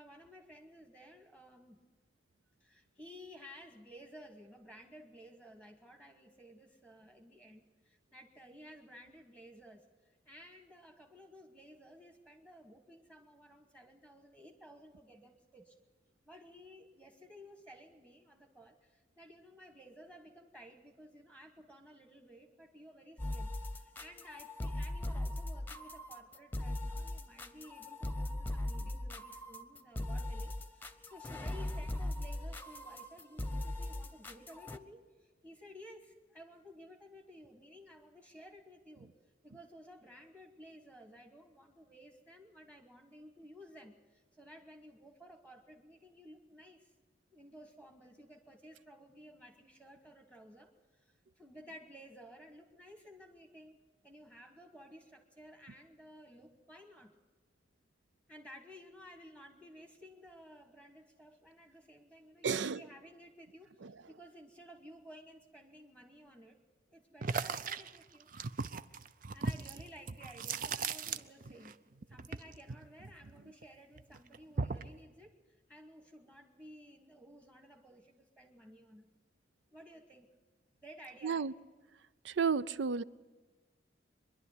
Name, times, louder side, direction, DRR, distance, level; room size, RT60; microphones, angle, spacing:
voice 1, 0.0-1.8 2.6-15.8 16.2-39.1 39.4-46.9 47.3-53.8 54.0-57.2 58.3-66.6 66.9-68.3 69.3-71.8 72.1-75.3 75.7-79.1 79.7-80.3 80.8-81.5, equal, 15° right, 3 dB, 1.4 m, -55 dB
I am a gansta, 23.2-34.8, left 1 dB, 10° left, 0.8 m, -39 dB
voice 2, 62.4-62.8 63.8-63.9 81.2-81.5 82.2-83.0, right 5 dB, 90° right, 17 dB, 0.5 m, -32 dB
sound 1, 67.2-71.7 72.0-73.6 74.0-75.0, right 4 dB, 50° right, 0.6 m, -38 dB
24.0 x 11.5 x 9.8 m, 1.3 s
head